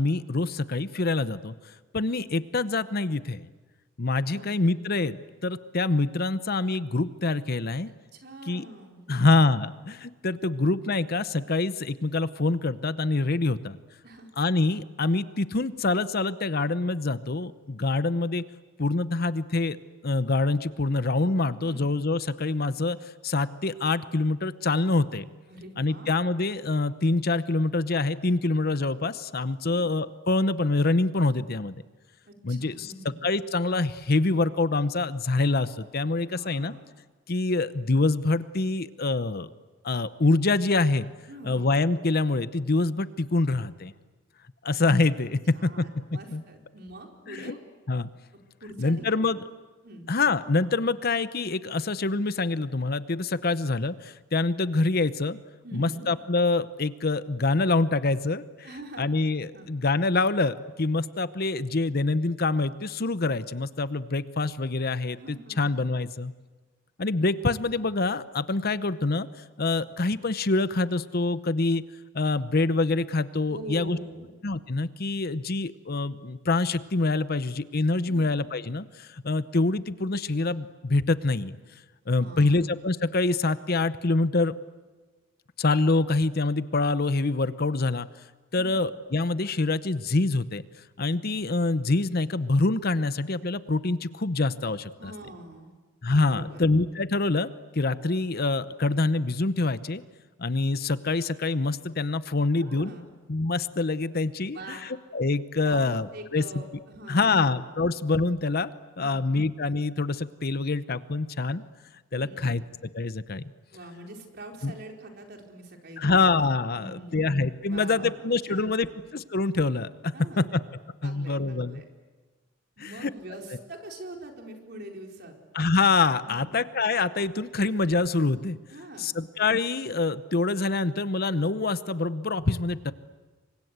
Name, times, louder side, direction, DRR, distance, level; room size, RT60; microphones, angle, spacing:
voice 1, 0.0-1.5 1.9-3.5 4.0-7.9 8.5-8.6 9.1-13.8 14.4-18.4 18.8-19.8 20.0-23.0 23.2-25.3 25.8-31.7 32.4-36.7 37.3-39.5 39.8-41.1 41.4-43.9 44.6-45.9 46.3-46.4 47.3-47.5 47.9-48.1 48.8-49.4 50.1-55.4 55.7-58.4 59.0-66.3 67.0-69.3 69.6-71.8 72.1-74.0 74.4-81.6 82.1-84.5 85.6-88.1 88.5-90.6 91.0-95.1 96.0-97.5 97.8-100.0 100.4-102.9 103.3-106.4 107.1-108.7 109.0-111.6 112.1-112.6 112.9-113.4 114.6-114.7 116.0-118.9 119.1-120.6 121.0-121.8 122.8-123.1 125.5-128.6 129.0-132.9, left 3 dB, 50° left, 14 dB, 0.9 m, -25 dB
voice 2, 8.1-9.3 14.0-14.6 21.6-21.9 25.5-26.2 29.6-29.9 32.3-33.2 36.3-36.9 41.3-41.7 45.5-47.6 48.6-49.2 49.8-50.1 55.6-56.1 58.6-59.0 59.5-59.7 65.2-65.6 73.5-74.3 78.0-78.3 82.2-82.6 88.5-88.8 95.0-95.7 96.2-96.6 102.6-103.1 104.4-104.9 105.6-107.5 109.0-109.4 112.1-112.6 113.7-116.1 116.8-117.4 117.6-119.0 120.1-120.6 121.0-121.8 122.8-125.3 126.2-126.6 128.7-129.2, right 1 dB, 55° right, 2 dB, 4.4 m, -44 dB
28.5 x 24.5 x 8.2 m, 1.3 s
head